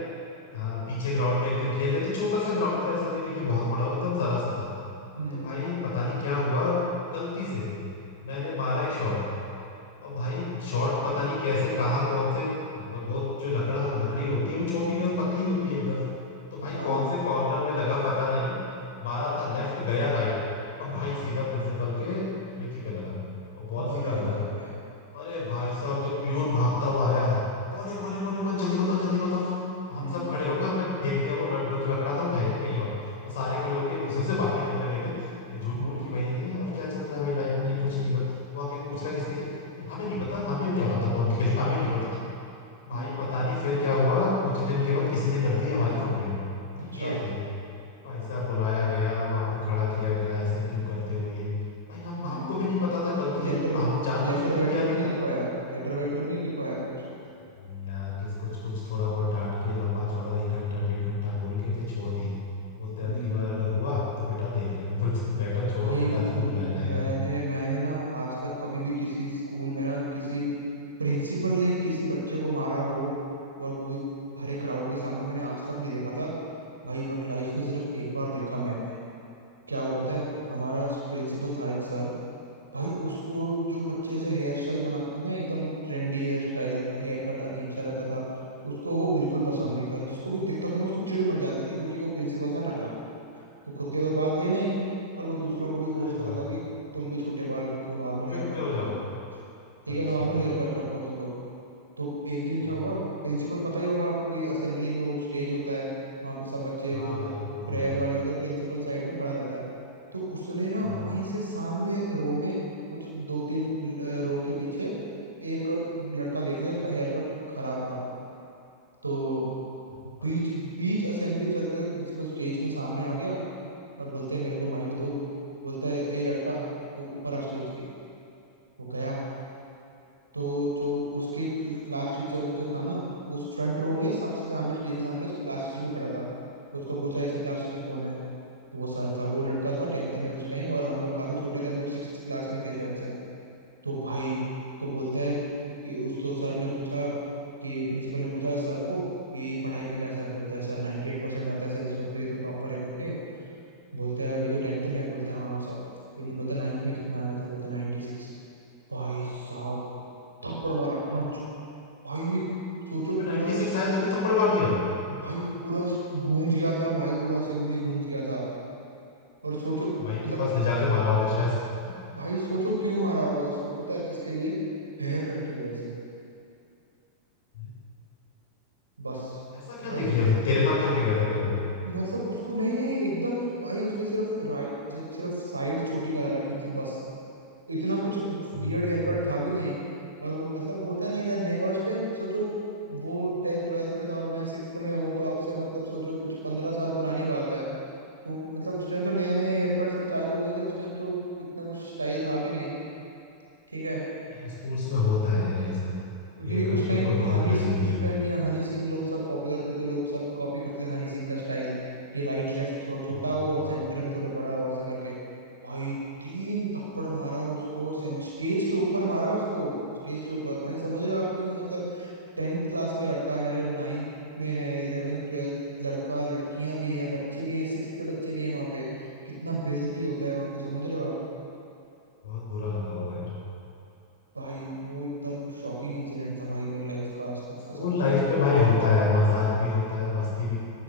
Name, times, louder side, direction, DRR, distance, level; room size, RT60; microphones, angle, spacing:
voice 1, 0.5-4.7 5.3-6.8 7.1-7.7 8.2-9.2 10.0-16.0 16.5-18.6 19.0-20.3 20.8-23.2 23.5-24.4 25.1-27.4 27.7-29.5 29.9-32.9 33.2-38.2 38.5-39.5 39.8-42.1 42.8-46.4 46.8-47.4 48.0-51.5 51.9-55.1 57.6-62.4 62.8-67.1 96.0-96.5 98.2-98.9 99.9-100.4 106.9-107.9 110.8-111.1 163.2-164.8 170.0-171.5 177.5-177.7 179.5-181.6 188.5-188.9 204.4-205.9 206.4-208.0 213.1-213.5 232.2-233.3 237.7-240.6, left 3 dB, 60° left, -4 dB, 7.5 m, -28 dB
voice 2, 5.1-5.6 16.6-17.1 23.8-24.7 29.9-30.4 35.6-36.1 42.9-43.1 46.8-47.2 52.2-52.6 53.4-53.8 54.2-57.0 63.0-63.6 65.8-70.5 71.0-73.1 73.6-74.1 74.4-76.3 76.8-78.9 79.7-82.1 82.7-88.2 88.6-92.9 93.7-94.7 95.2-96.6 96.9-98.6 98.8-98.9 99.8-101.3 102.0-105.9 106.2-107.2 107.7-109.6 110.1-112.6 112.9-115.0 115.4-118.0 119.0-119.5 120.2-123.4 124.0-125.2 125.6-126.6 127.0-127.9 128.8-129.2 130.3-136.3 136.7-138.1 138.7-143.1 143.8-144.4 144.8-145.4 145.8-147.1 147.6-149.1 149.3-153.2 153.9-155.8 156.2-158.3 158.9-159.8 160.4-161.4 162.0-162.5 162.9-163.7 165.1-168.5 169.4-170.4 172.1-174.6 175.0-175.9 179.0-179.4 179.8-180.2 181.8-187.0 187.7-189.8 190.2-192.5 192.9-197.7 198.2-202.7 203.7-204.0 206.4-211.7 212.1-215.1 215.6-219.7 220.0-224.1 224.4-228.9 229.2-231.2 234.3-237.4 237.7-238.1, right 1 dB, 80° right, -3 dB, 5.8 m, -30 dB
26.5 x 19.0 x 7.0 m, 2.6 s
figure-of-eight pair, 90°, 0 cm